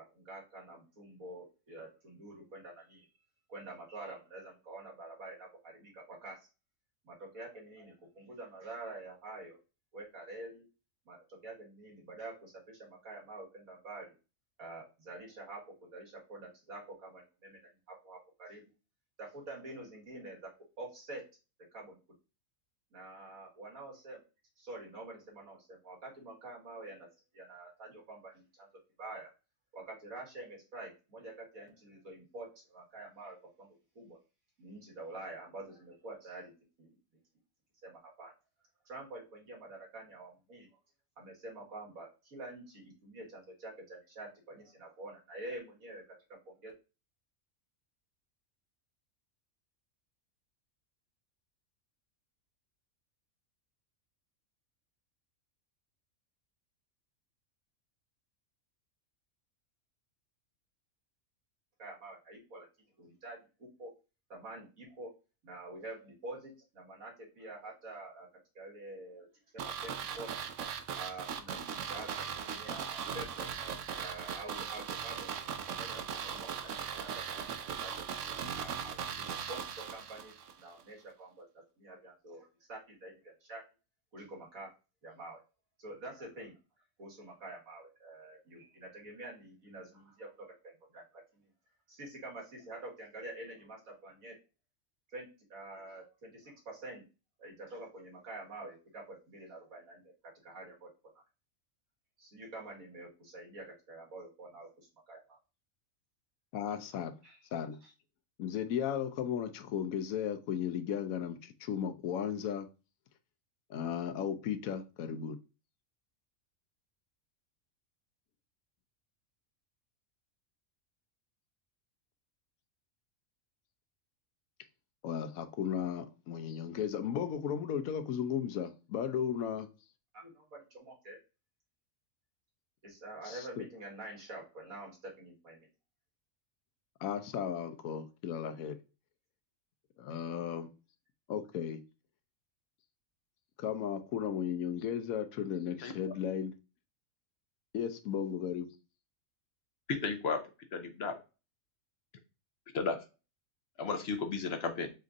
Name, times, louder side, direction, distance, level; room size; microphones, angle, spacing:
voice 1, 0.0-3.1 3.5-6.5 7.0-9.6 9.9-10.6 11.1-14.1 14.6-17.6 17.9-18.7 19.2-21.3 21.7-22.0 22.9-24.2 24.6-27.1 27.3-28.7 29.0-29.3 29.7-33.7 34.0-34.2 34.6-36.5 36.8-36.9 37.8-38.3 38.8-40.7 41.2-46.0 46.5-46.7 61.8-62.7 63.0-63.9 64.3-65.1 65.4-68.3 68.5-69.3 69.5-70.3 70.9-73.5 74.0-81.5 81.8-83.6 84.1-84.7 85.0-85.4 85.8-86.6 87.0-91.5 91.9-94.3 95.1-97.0 97.4-100.1 100.4-100.9 102.2-105.4 107.2-107.4 107.8-107.9 130.1-131.2 132.8-135.7, right 2 dB, 90° right, 2.1 m, -47 dB
sound 1, 69.6-80.5 80.8-80.9, right 7 dB, 70° right, 0.9 m, -39 dB
voice 2, 106.5-107.2 107.5-107.8 108.4-112.7 113.7-115.4 125.0-129.7 133.3-133.6 137.0-138.8 140.0-140.7 141.3-141.8 143.6-146.5 147.7-148.7, left 8 dB, 90° left, 1.1 m, -35 dB
voice 3, 149.9-150.4 150.7-151.2 152.7-153.0 153.8-154.9, left 4 dB, 60° left, 0.7 m, -33 dB
4.4 x 2.5 x 3.9 m
omnidirectional pair, 1.4 m